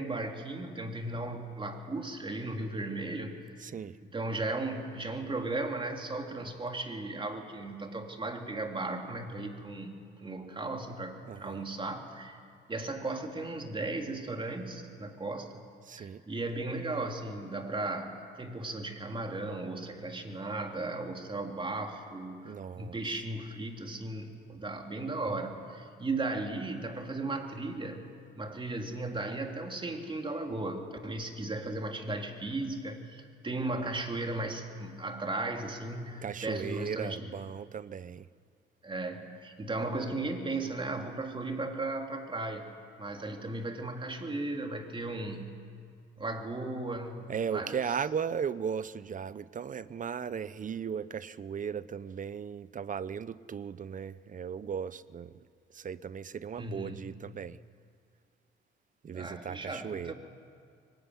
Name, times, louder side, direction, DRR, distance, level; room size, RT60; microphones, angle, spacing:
voice 1, 0.0-3.3 4.0-12.4 12.7-15.7 16.0-28.0 28.3-37.3 38.8-42.7 43.0-45.5 46.2-47.8 56.6-57.1 59.1-60.1, right 2 dB, 25° right, 3 dB, 3.4 m, -36 dB
voice 2, 3.6-4.0 11.3-11.7 15.9-16.2 22.4-23.2 36.2-38.3 47.3-55.3 55.7-57.6 59.0-60.1, right 7 dB, 40° right, 17 dB, 0.8 m, -37 dB
23.5 x 22.0 x 9.8 m, 2.3 s
cardioid pair, 90°, 20 cm